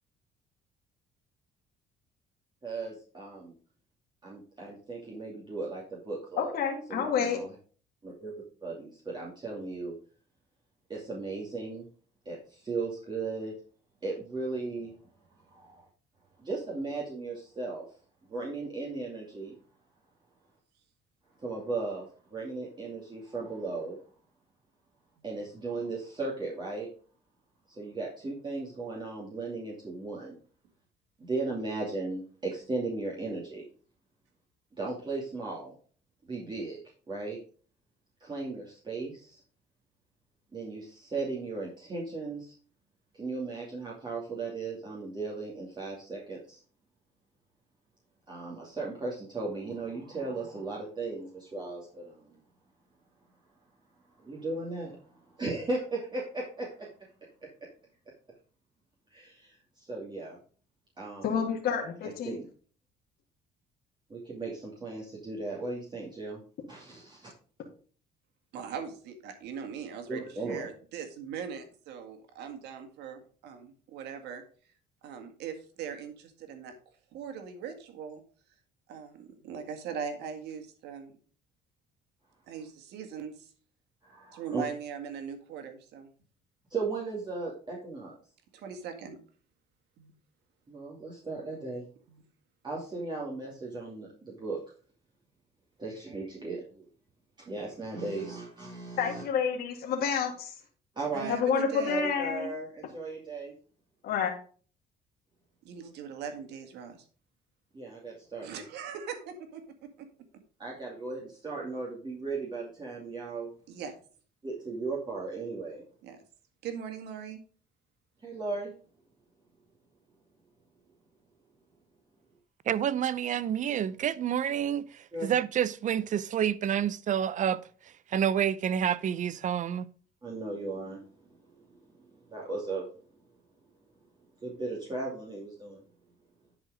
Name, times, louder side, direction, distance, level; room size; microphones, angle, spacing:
voice 1, 2.6-3.6 4.2-6.5 6.9-7.5 8.0-8.3 8.6-9.9 10.9-11.8 12.2-13.5 14.0-14.9 15.5-15.9 16.4-17.8 18.3-19.5 21.4-24.0 25.2-26.9 27.7-30.4 31.2-33.7 34.8-35.7 36.2-36.8 37.1-37.4 38.2-39.4 40.5-42.5 43.1-46.6 48.3-52.4 54.2-55.0 55.3-56.9 59.1-60.4 61.0-61.5 62.0-62.5 64.1-66.4 66.7-67.3 70.1-70.7 84.0-84.6 86.7-88.1 90.7-91.8 92.6-94.6 95.8-96.9 97.4-99.2 101.0-101.4 101.8-103.5 105.8-105.9 107.7-108.6 110.6-113.5 114.4-115.8 118.2-118.7 125.1-125.3 130.2-131.0 131.3-131.4 131.7-131.8 132.3-132.9 134.4-135.8, right 3 dB, 25° right, 2.7 m, -36 dB
voice 2, 6.4-7.4 61.2-62.4 99.0-100.5 101.3-102.5 104.0-104.3, left 6 dB, 65° left, 2.1 m, -29 dB
voice 3, 68.5-74.4 75.0-76.7 77.1-78.2 78.9-81.1 82.5-83.5 84.3-86.1 88.5-89.2 90.0-90.1 92.1-92.2 101.1-102.0 105.6-107.0 108.4-110.1 113.7-113.9 116.0-116.2 116.6-117.4, right 7 dB, 80° right, 2.0 m, -40 dB
voice 4, 122.7-127.6 128.1-129.8, right 9 dB, 50° right, 0.6 m, -28 dB
10.5 x 5.0 x 5.1 m
cardioid pair, 110°, 17 cm